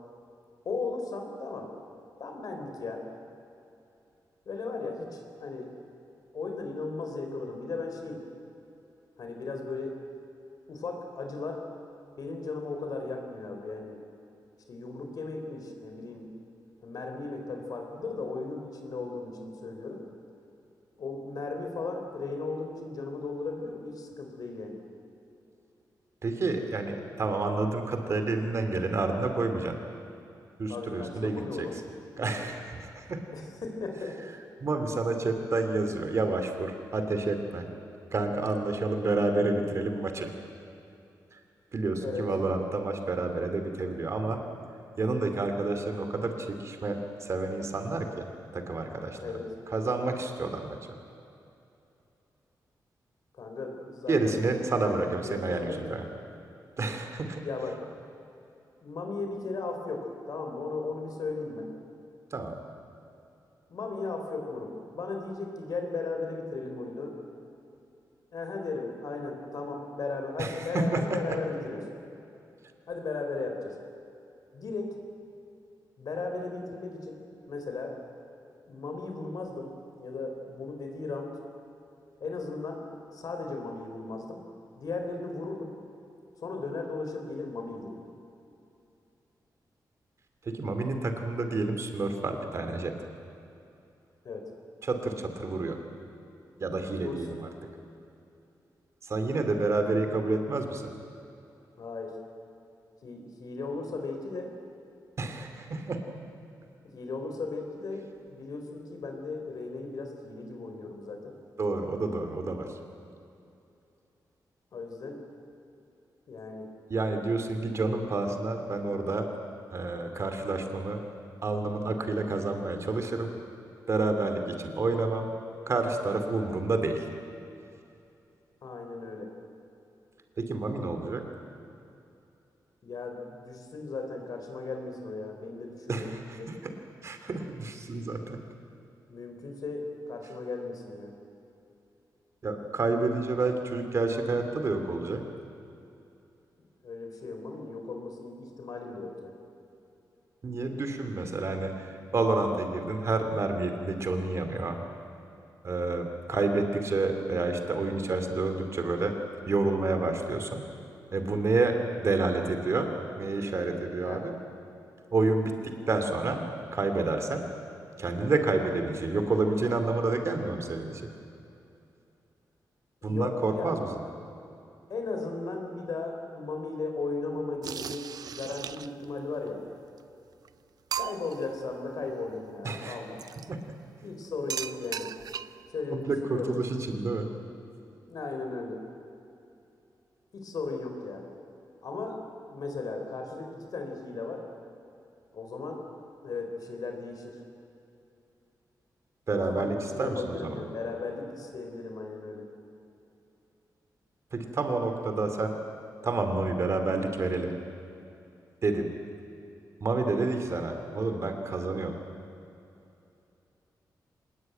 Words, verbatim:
O olursa tamam. Tam benlik ya. Böyle var ya hiç hani o yüzden inanılmaz zevk alırım. Bir de ben şey hani biraz böyle ufak acılar benim canımı o kadar yakmıyor abi yani. İşte yumruk yemekmiş, ne bileyim mermi yemek tabii farklıdır da oyunun içinde olduğum için söylüyorum. O mermi falan rehin olduğum için canımı doldurabiliyorum. Hiç sıkıntı değil yani. Peki yani tamam anladığım kadarıyla elinden geleni ardına koymayacaksın. Üstüne üstüne gideceksin. Mami sana chatten yazıyor. Yavaş vur, ateş etme. Kanka anlaşalım, berabere bitirelim maçı. Biliyorsun evet. Ki Valorant'ta maç berabere de bitebiliyor ama yanındaki arkadaşların o kadar çekişme seven insanlar ki takım arkadaşları. Evet. Kazanmak istiyorlar maçı. Kanka, gerisini sana bırakıyorum senin hayal gücünde. Ya bak, Mami'ye bir kere af yok. Tamam mı? Onu, onu bir söyleyeyim ben. Tamam. Mami'ye af yok bunu. Bana diyecek ki gel beraber bitirelim oyunu. Ehe derim. Aynen. Tamam. Beraber. Hadi beraber, beraber bitiriyoruz. Hadi beraber yapacağız. Direkt beraber bitirmek için mesela Mami'yi vurmazdım ya da bunu dediği round en azından sadece Mami'yi vurmazdım. Diğerlerini vururdum. Sonra döner dolaşır gelir Mami'yi vururdum. Peki Mami'nin takımında diyelim Smurf var bir tane jet. Evet. Çatır çatır vuruyor. Ya da hile diyelim artık. Sen yine de berabereyi kabul etmez misin? Hayır. Hi hile olursa belki de hile olursa belki de biliyorsun ki ben de Reyna'yı biraz hile gibi oynuyorum zaten. Doğru, o da doğru, o da var. O yüzden yani... Yani diyorsun ki canım pahasına ben orada e, karşılaşmamı alnımın akıyla kazanmaya çalışırım. Beraberlik için oynamam. Karşı taraf umurumda değil. Aynen öyle. Peki Mami ne olacak? Ya düşsün zaten karşıma gelmesin o ya. Beni de düşürüyor. Düşsün zaten. Mümkünse karşıma gelmesin ya. Ya kaybedince belki çocuk gerçek hayatta da yok olacak. Öyle bir şey yok ama yok olması ihtimali de yok. Niye? Düşün mesela hani Valorant'a girdin, her mermiyle canın yanıyor. Ee, kaybettikçe veya işte oyun içerisinde öldükçe böyle yorulmaya başlıyorsun. E bu neye delalet ediyor? Neye işaret ediyor abi? Oyun bittikten sonra kaybedersen kendini de kaybedebileceğin, yok olabileceğin anlamına da gelmiyor mu senin için? Bundan yok, korkmaz yani, mısın? En azından bir daha Mami ile oynamama gibi bir garanti ihtimal var ya. Kaybolacaksan da kaybolacak yani. Hiç sorun yok yani. Şöyle komple kurtuluş için değil mi? Aynen öyle. Hiç sorun yok yani. Ama mesela karşıda iki tane hile var. O zaman evet bir şeyler değişir. Beraberlik ister misin o zaman? Beraberlik isteyebilirim aynen öyle. Peki tam o noktada sen tamam Mami beraberlik verelim dedin. Mami de dedi ki sana oğlum ben kazanıyorum.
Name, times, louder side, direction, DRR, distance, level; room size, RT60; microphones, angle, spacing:
voice 1, 0.7-1.7 2.2-3.0 4.5-5.7 6.3-8.2 9.2-10.0 10.7-11.7 12.2-14.0 14.7-16.3 16.8-20.0 21.0-24.8 30.7-31.8 33.3-34.3 42.0-42.3 49.2-49.5 53.3-54.4 54.8-56.0 57.4-57.8 58.8-61.7 63.7-67.2 68.3-71.8 72.9-73.8 74.5-74.9 76.0-77.2 77.5-78.0 78.7-79.7 80.0-81.4 82.2-82.9 83.1-84.4 84.8-85.7 86.4-88.0 94.2-94.5 97.0-97.4 101.8-102.2 103.0-104.5 106.8-111.3 114.7-115.2 116.3-116.7 128.6-129.3 132.8-136.5 139.1-141.2 146.8-149.3 156.3-156.5 164.0-164.2 173.0-173.8 174.9-179.6 181.0-183.2 184.0-185.1 185.7-186.6 188.1-188.8 190.3-191.2 191.8-192.2 192.5-194.4 195.3-195.8 196.2-197.4 199.4-202.4, left 3 dB, 55° left, 4 dB, 3.6 m, -36 dB
voice 2, 26.2-29.8 30.6-31.7 32.2-33.2 34.6-37.7 38.1-40.3 41.7-44.4 45.0-48.3 48.5-49.2 49.7-50.8 54.1-56.0 56.8-57.4 62.3-62.5 70.4-71.0 90.5-92.9 94.8-95.8 96.6-97.5 99.0-100.8 105.2-106.0 111.6-112.7 116.9-119.3 119.7-121.0 121.4-123.3 123.9-125.3 125.7-127.1 130.4-131.2 135.9-136.6 137.0-138.4 142.4-145.2 150.4-154.8 155.6-159.1 159.5-160.6 161.1-162.9 163.2-164.3 165.1-166.4 166.7-167.4 168.0-171.0 173.0-173.9 182.6-183.0 183.5-183.6 185.9-187.3 199.3-200.6 204.3-205.5 206.0-207.5 208.6-208.9 209.8-211.9, right 3 dB, 40° right, 6 dB, 2.6 m, -29 dB
sound 1, 177.6-179.1 180.0-180.1 180.5-180.6 180.9-181.5 183.2-183.5 184.5-185.7, right 8 dB, 60° right, 0.6 m, -36 dB
26.0 x 20.0 x 9.1 m, 2.7 s
wide cardioid pair, 170°, 7 cm